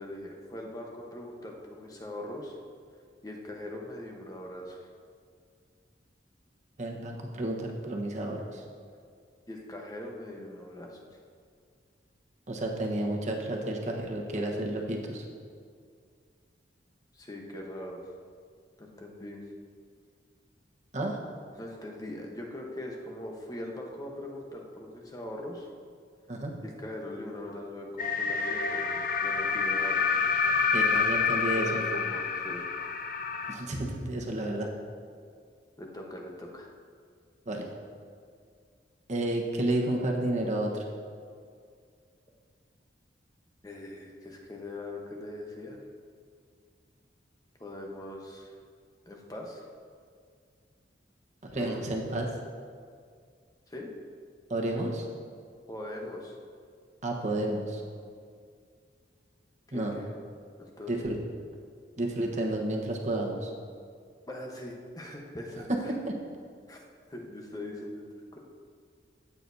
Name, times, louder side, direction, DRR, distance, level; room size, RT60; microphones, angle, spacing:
voice 1, 0.0-2.5 3.2-4.9 9.5-11.0 17.1-18.0 18.8-19.4 21.5-25.7 26.6-30.6 31.2-32.7 35.8-36.7 43.6-45.8 47.6-48.5 49.1-49.7 51.5-51.8 53.7-53.9 55.7-56.3 59.7-60.1 60.6-60.9 64.3-65.9 66.7-68.1 68.3-68.4, left 1 dB, 20° left, 0 dB, 1.1 m, -41 dB
voice 2, 6.8-8.6 12.5-15.2 20.9-21.2 26.3-26.6 30.7-31.8 33.5-34.7 37.5-37.7 39.1-40.7 51.4-52.3 54.5-55.1 57.0-57.8 59.7-60.0 60.9-61.2 62.0-63.5 65.7-65.8 66.0-66.1, right 1 dB, 40° right, 0 dB, 1.2 m, -31 dB
sound 1, 28.0-33.5, left 5 dB, 50° left, 0.5 m, -28 dB
13.5 x 8.4 x 2.7 m, 2.1 s
head